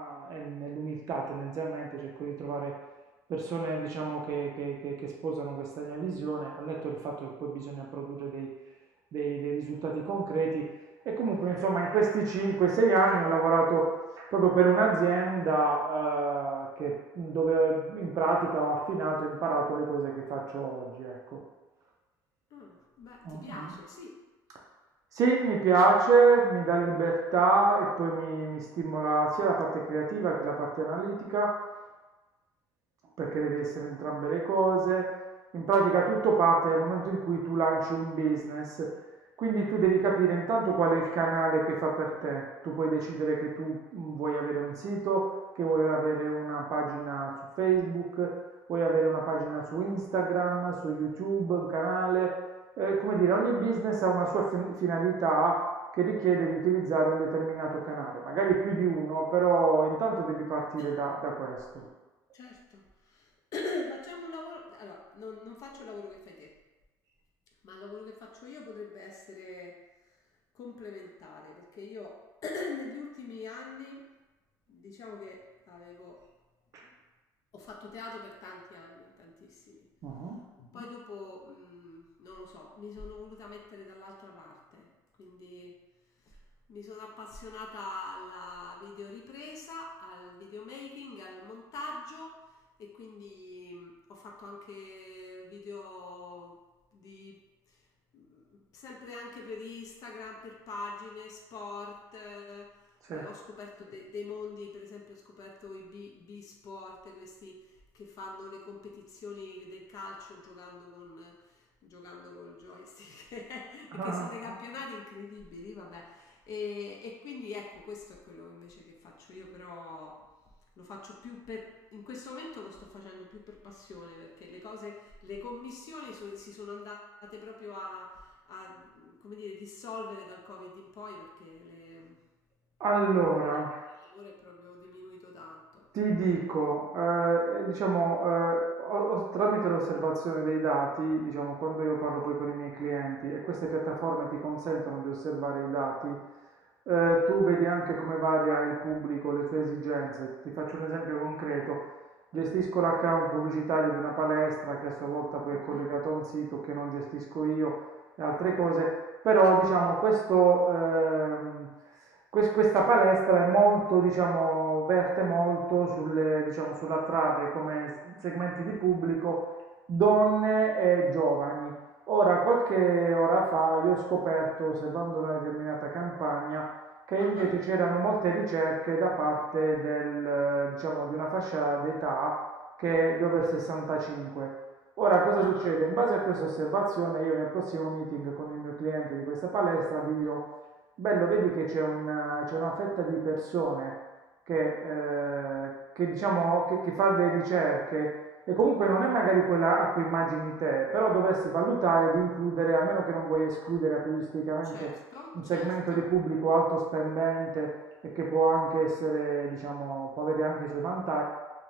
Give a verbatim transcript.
e nell'umiltà tendenzialmente cerco di trovare persone, diciamo, che, che, che, che sposano questa mia visione, al netto del fatto che poi bisogna produrre dei, dei, dei risultati concreti. E comunque, insomma, in questi cinque sei anni ho lavorato proprio per un'azienda eh, che, dove in pratica ho affinato e imparato le cose che faccio oggi, ecco. Mm, beh, ti piace, sì. Sì, mi piace, mi dà libertà e poi mi, mi stimola sia la parte creativa che la parte analitica, perché devi essere entrambe le cose. In pratica tutto parte dal momento in cui tu lanci un business, quindi tu devi capire intanto qual è il canale che fa per te. Tu puoi decidere che tu vuoi avere un sito, che vuoi avere una pagina su Facebook, vuoi avere una pagina su Instagram, su YouTube, un canale. Eh, come dire, ogni business ha una sua finalità che richiede di utilizzare un determinato canale, magari più di uno, però intanto devi partire da, da questo. Certo. Facciamo un lavoro, allora, non, non faccio il lavoro che fai te, ma il lavoro che faccio io potrebbe essere complementare, perché io negli ultimi anni, diciamo che avevo, ho fatto teatro per tanti anni, tantissimi, uh-huh. Poi dopo, mh, non lo so, mi sono voluta mettere dall'altra parte, quindi mi sono appassionata alla videoripresa, al videomaking, al montaggio, e quindi ho fatto anche video di sempre anche per Instagram, per pagine, sport, sì. Ho scoperto de- dei mondi, per esempio ho scoperto i B-sport, questi che fanno le competizioni del calcio giocando con giocando col joystick, ah. Che sono dei campionati incredibili, vabbè, e, e quindi ecco, questo è quello invece che faccio io, però lo faccio più per, in questo momento lo sto facendo più per passione, perché le cose, le commissioni so, si sono andate proprio a, a come dire, dissolvere dal Covid in poi, perché le, allora il lavoro è proprio diminuito tanto. Ti dico, eh, diciamo, eh, tramite l'osservazione dei dati, diciamo, quando io parlo poi con i miei clienti e queste piattaforme ti consentono di osservare i dati, Eh, tu vedi anche come varia il pubblico, le sue esigenze. Ti faccio un esempio concreto: gestisco l'account pubblicitario di una palestra che a sua volta poi è collegato a un sito che non gestisco io e altre cose, però diciamo questo, eh, quest- questa palestra è molto, diciamo, verte molto sulle, diciamo, sull'attrarre come segmenti di pubblico donne e giovani. Ora, qualche ora fa io ho scoperto, osservando una determinata campagna, che invece c'erano molte ricerche da parte del, diciamo, di una fascia d'età che è di over sessantacinque. Ora, cosa succede? In base a questa osservazione, io nel prossimo meeting con il mio cliente di questa palestra vi dirò: bello, vedi che c'è una, c'è una fetta di persone che, eh, che, diciamo, che, che fa delle ricerche, e comunque non è magari quella a cui immagini te, però dovresti valutare di includere, a meno che non vuoi escludere apuristicamente, certo, un segmento di pubblico alto spendente e che può anche essere, diciamo, può avere anche i suoi vantaggi,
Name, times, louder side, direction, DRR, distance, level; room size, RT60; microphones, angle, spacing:
voice 1, 0.0-2.8 3.3-8.5 9.1-10.7 11.1-13.9 14.2-21.4 23.2-23.7 25.1-31.6 33.2-35.1 35.5-38.9 39.4-48.4 48.7-52.4 52.8-55.6 55.9-61.8 76.7-76.8 80.0-80.4 103.1-103.3 113.9-114.3 132.8-133.8 135.9-146.2 146.9-151.8 152.3-157.8 158.2-159.0 159.2-161.7 162.3-169.5 169.9-171.7 172.1-176.7 177.1-182.4 182.8-184.5 185.0-190.4 191.0-193.9 194.5-198.1 198.5-204.9 205.3-207.7 208.0-211.2, right 4 dB, 55° right, -1 dB, 0.4 m, -27 dB
voice 2, 22.5-24.1 60.8-60.9 61.8-61.9 62.3-66.5 67.6-69.8 70.5-74.0 74.7-76.2 76.8-76.9 77.5-79.8 80.6-84.9 85.2-85.8 86.3-86.4 86.7-92.4 92.8-96.6 96.9-97.4 97.7-97.8 98.1-102.8 103.1-120.2 120.8-132.2 134.0-135.9 155.5-155.9 177.2-177.6 185.4-185.8 204.6-206.1, left 3 dB, 55° left, 0 dB, 0.5 m, -44 dB
2.6 x 2.1 x 3.1 m, 1.2 s
cardioid pair, 125°, 7 cm